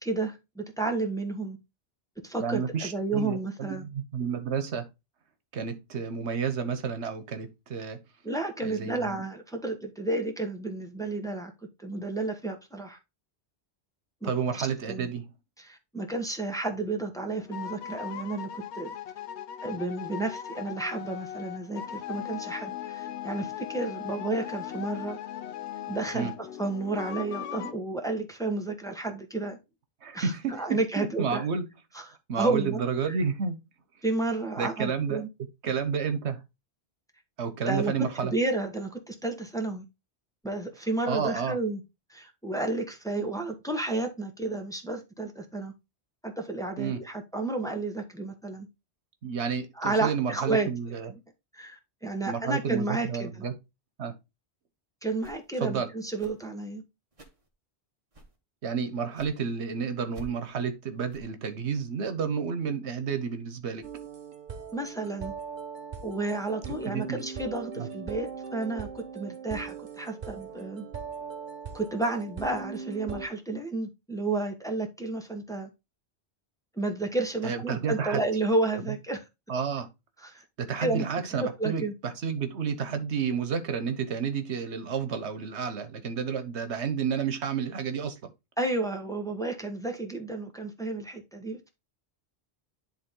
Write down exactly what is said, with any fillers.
كده، بتتعلّم منهم، يعني بتفكّر ما تبقى فيش أي زيّهم مثلًا؟ في المدرسة كانت مميزة مثلًا أو كانت لأ، كانت زي دلعة، فترة الابتدائي دي كانت بالنسبة لي دلع، كنت مُدلّلة فيها بصراحة. ما طيب ومرحلة كنتش إعدادي؟ ما كانش حد بيضغط عليَّ في المذاكرة أوي، أنا اللي كنت بن بنَفْسي، أنا اللي حابة مثلًا أذاكر، فما كانش حد يعني أفتكر بابايا كان في مرّة دخل إمم. طفّى النور عليَّ وط وقال لي: "كفاية مذاكرة لحد كده عينيكِ هتوجع." معقول! آه معقول والله. للدرجة دي! في مرّة ده قعد الكلام ده الكلام ده إمتى؟ أو الكلام ده ده أنا في أنهي كنت مرحلة؟ كبيرة، ده أنا كنت في تالتة ثانوي، بس في مرّة آه، آه. دخل وقال لي: "كفاية." وعلى طول حياتنا كده مش بس تالتة ثانوي، حتى في الإعدادي إمم. حتى، عمره ما قال لي ذاكري مثلًا. يعني على تقصدي إن عكس مرحلة إخواتي ال يعني، يعني أنا مرحلة كان معاه المذاكرة كده، جات آه. كان معاه كده ما اتفضلي. كانش بيضغط عليَّ. يعني مرحلة ال نقدر نقول مرحلة بدء التجهيز، نقدر نقول من إعدادي بالنسبة لِك. مثلًا، وعلى طول يعني ما ابتديتِ كانش في ضغط آه. في البيت، فأنا كنت مرتاحة، كنت حاسة ب كنت باعند بقى، عارف اللي هي مرحلة العِند، اللي هو يتقال لك كلمة فأنت ما تذاكرش آآ مثلًا، بتاخديها فأنت لأ، اللي تحدي. هو طب هاذاكر. آه. ده أيوه تحدي أنا كنت العكس، أنا طفلة باحسبِك كده. باحسبِك بتقولي تحدي مذاكرة، إن أنتِ تعندي ت للأفضل أو للأعلى، لكن ده دلوقتي ده ده عِند إن أنا مش هاعمل الحاجة دي أصلًا. أيوه، وبابايا كان ذكي جدًا وكان فاهم الحتّة دي.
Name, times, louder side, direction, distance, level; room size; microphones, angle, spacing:
voice 1, 0.0-1.6 2.2-3.8 8.2-11.5 11.8-13.0 14.2-14.3 14.6-15.1 15.6-18.9 19.6-25.2 25.9-26.3 26.6-29.6 30.1-31.4 31.9-33.2 34.0-35.3 37.7-37.9 38.2-39.8 40.4-41.8 42.1-45.7 46.2-48.7 49.8-50.7 51.5-53.3 55.0-56.8 64.7-65.3 66.0-70.8 71.7-75.7 76.8-79.2 80.2-80.4 80.8-81.1 81.4-81.9 88.6-91.7, right 2 dB, 5° left, 1.2 m, -31 dB
voice 2, 2.4-4.9 5.5-8.0 8.6-9.2 14.2-15.2 26.1-26.3 30.0-31.6 32.3-33.6 34.6-35.2 35.6-36.4 37.4-38.3 41.1-41.6 46.8-47.0 49.2-51.1 52.2-53.5 54.0-54.1 55.6-55.9 58.6-63.8 66.8-67.2 67.8-67.9 77.4-78.2 78.9-79.0 79.5-79.9 80.6-88.2, right 6 dB, 85° right, 1.3 m, -31 dB
sound 1, 17.2-27.7, left 10 dB, 85° left, 1.0 m, -38 dB
sound 2, 55.1-55.6 56.1-56.5 57.1-57.5 58.1-58.4 59.1-59.4 60.1-60.5 61.1-61.2, right 2 dB, 30° right, 1.5 m, -49 dB
sound 3, 63.8-73.3, right 6 dB, 50° right, 1.1 m, -40 dB
10.5 x 3.6 x 3.7 m
omnidirectional pair, 1.1 m